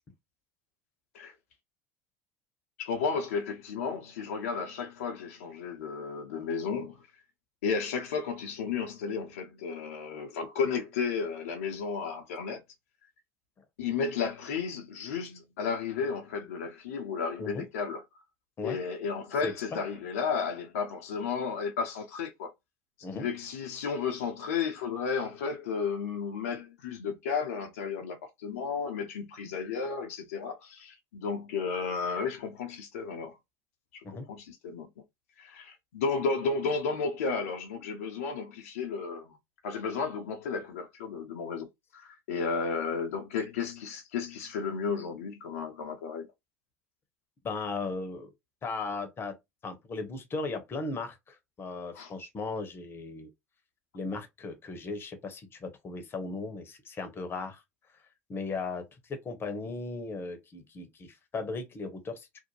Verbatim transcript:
Je comprends parce qu'effectivement, si je regarde à chaque fois que j'ai changé de, de maison, et à chaque fois quand ils sont venus installer, en fait, euh, enfin connecter euh, la maison à Internet, ils mettent la prise juste à l'arrivée en fait de la fibre ou l'arrivée des Mhm. câbles. Ouais, Et, et en c'est fait, cette exprès. arrivée-là, elle n'est pas forcément, elle n'est pas centrée, quoi. Ce qui fait Mhm. que si, si on veut centrer, il faudrait en fait euh, mettre plus de câbles à l'intérieur de l'appartement, mettre une prise ailleurs, et cetera. Donc, euh, oui, je comprends le système alors. Je Mhm. comprends le système maintenant. Dans, dans, dans, dans, dans mon cas, alors, donc j'ai besoin d'amplifier le, enfin, j'ai besoin d'augmenter la couverture de, de mon réseau. Et euh, donc, qu'est-ce qui, se- qu'est-ce qui se fait le mieux aujourd'hui comme, un- comme appareil? Ben, euh, t'as, t'as, enfin, pour les boosters, il y a plein de marques. Euh, franchement, j'ai les marques que, que j'ai, je sais pas si tu vas trouver ça ou non, mais c'est c'est un peu rare. Mais il y a toutes les compagnies euh, qui, qui, qui fabriquent les routeurs. Si tu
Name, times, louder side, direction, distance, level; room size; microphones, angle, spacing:
voice 1, 2.8-7.0 7.6-12.6 13.8-18.0 18.6-22.5 23.1-33.4 33.9-34.9 35.4-39.4 39.6-46.3 51.9-52.1, left 5 dB, 75° left, 0.6 m, -33 dB
voice 2, 47.4-48.3 48.6-49.3 49.6-53.3 53.9-57.6 58.3-58.8 59.1-62.4, left 3 dB, 30° left, 0.8 m, -37 dB
2.5 x 2.1 x 2.9 m
hypercardioid pair, 75°, 8 cm